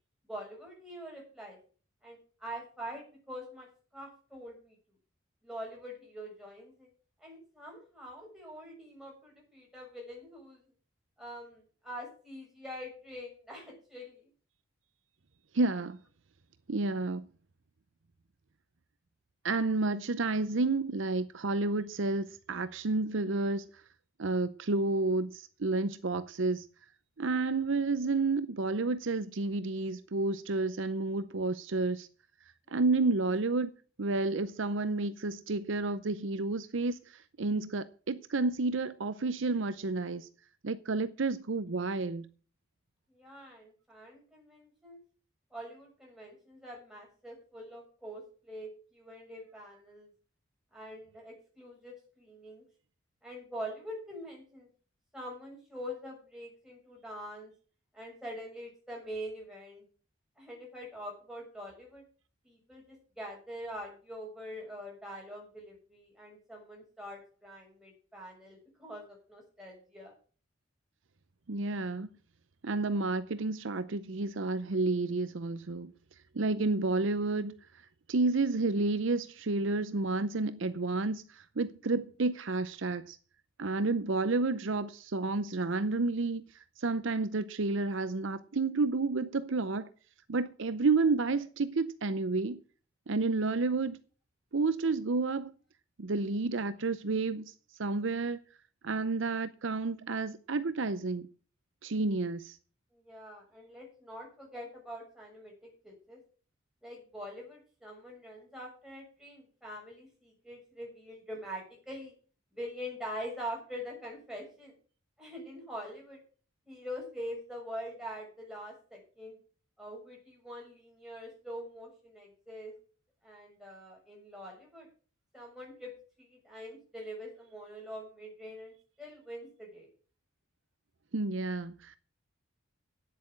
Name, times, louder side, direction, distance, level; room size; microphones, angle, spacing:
voice 1, 0.3-1.6 2.0-4.8 5.4-6.9 7.2-10.6 11.2-14.3 43.1-45.0 45.5-50.1 50.7-52.6 53.2-54.7 55.1-57.5 57.9-59.8 60.4-62.0 62.4-70.1 102.9-106.2 106.8-112.1 112.5-114.7 115.2-116.2 116.6-119.4 119.8-122.7 123.2-124.9 125.3-125.9 126.2-129.9, equal, 5° right, 6.7 m, -44 dB
voice 2, 15.5-16.0 16.7-17.3 19.4-23.8 24.2-26.7 27.2-32.1 32.7-33.7 34.0-40.3 40.6-42.3 71.5-72.1 72.6-75.9 76.3-77.6 78.1-83.2 83.6-89.9 90.3-92.6 93.1-94.0 94.5-95.5 96.0-97.5 97.8-98.4 98.8-101.3 101.8-102.6 131.1-132.0, right 3 dB, 65° right, 0.6 m, -30 dB
9.6 x 8.4 x 7.8 m
head